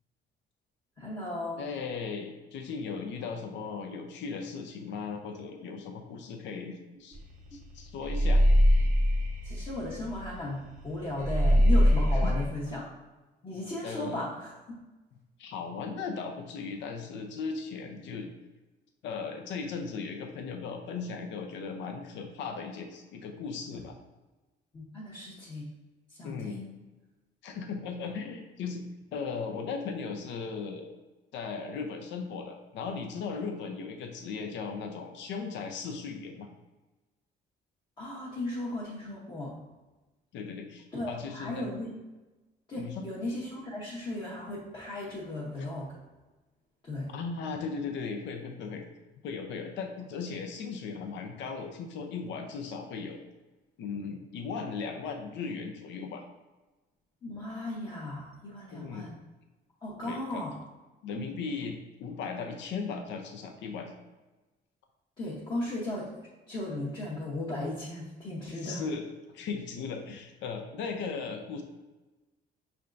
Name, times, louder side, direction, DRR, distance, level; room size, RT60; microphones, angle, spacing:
voice 1, 1.0-1.6 9.4-12.8 13.4-14.8 24.7-25.7 26.1-26.7 38.0-39.6 40.9-41.9 42.7-45.9 46.8-47.1 57.2-59.1 59.8-60.6 61.1-61.3 65.2-68.8, left 1 dB, 25° left, -7 dB, 0.8 m, -36 dB
voice 2, 1.6-7.2 7.5-8.4 12.2-12.3 12.7-12.8 13.8-14.3 15.4-18.3 19.0-24.0 26.2-26.6 27.4-30.9 31.3-36.5 40.3-41.7 42.7-43.0 47.1-48.8 49.2-53.2 53.8-56.2 58.7-59.1 60.0-60.4 61.0-63.9 68.5-69.1 69.3-71.6, left 5 dB, 80° left, 4 dB, 0.6 m, -37 dB
sound 1, 7.1-7.3 7.6-10.5 10.8-10.9 11.2-12.5, equal, 45° right, 0.7 m, -22 dB
5.7 x 3.4 x 2.5 m, 1.1 s
cardioid pair, 175°, 19 cm